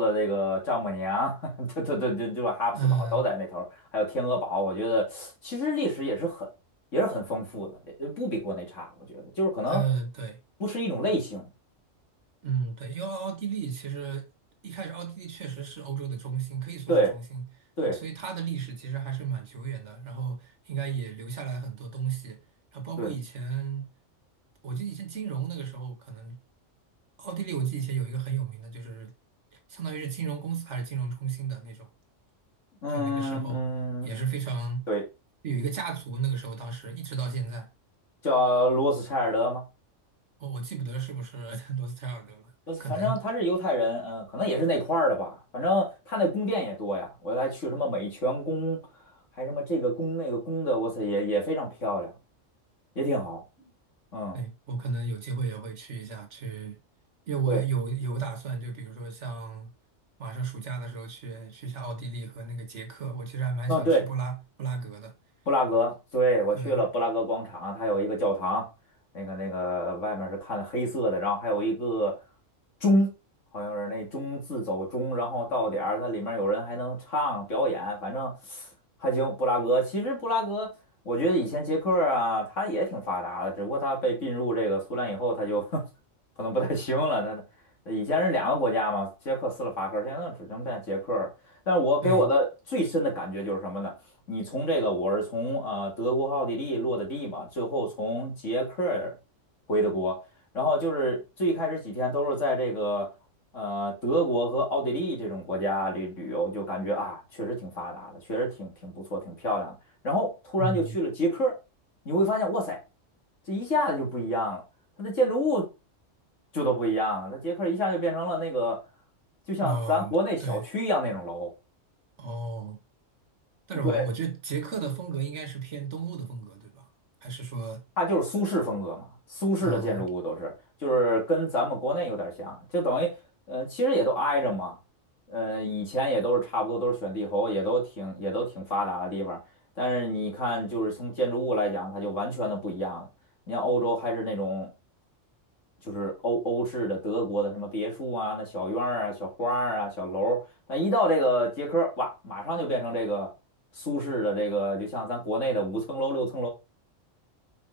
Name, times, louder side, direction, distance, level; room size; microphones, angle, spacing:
voice 1, 0.0-2.8 3.1-3.6 3.9-6.5 6.9-9.8 10.6-11.5 16.9-17.1 17.8-18.0 23.0-23.1 32.8-34.1 34.9-35.0 38.2-39.6 42.7-48.8 49.4-52.1 53.0-53.4 54.1-54.4 57.5-57.6 63.7-64.0 65.5-68.7 69.1-72.2 72.8-73.1 73.5-78.7 79.0-80.7 81.0-85.8 86.4-87.4 87.9-91.3 91.7-93.9 94.3-99.2 99.7-100.2 100.5-103.1 103.5-109.7 110.0-111.6 112.1-112.8 113.5-114.6 115.0-115.7 116.5-118.8 119.5-121.5 123.7-124.0 128.0-130.5 130.8-133.1 133.5-134.7 135.3-139.4 139.8-143.1 143.5-144.7 145.8-150.4 150.7-153.3 153.7-156.5, equal, 75° left, 2.8 m, -28 dB
voice 2, 2.7-3.3 9.7-10.4 12.4-14.3 14.6-17.4 17.9-22.4 22.7-23.9 24.6-26.4 27.2-29.1 29.7-31.9 32.9-33.6 34.0-34.9 35.4-37.7 40.4-42.5 42.8-43.2 53.6-53.7 54.3-56.8 57.3-59.7 60.2-65.1 66.5-66.8 92.0-92.3 110.6-111.0 119.6-120.6 122.2-122.8 123.7-126.9 127.2-127.8 129.6-130.0, right 6 dB, 65° right, 1.6 m, -33 dB
5.6 x 4.5 x 3.8 m
omnidirectional pair, 1.3 m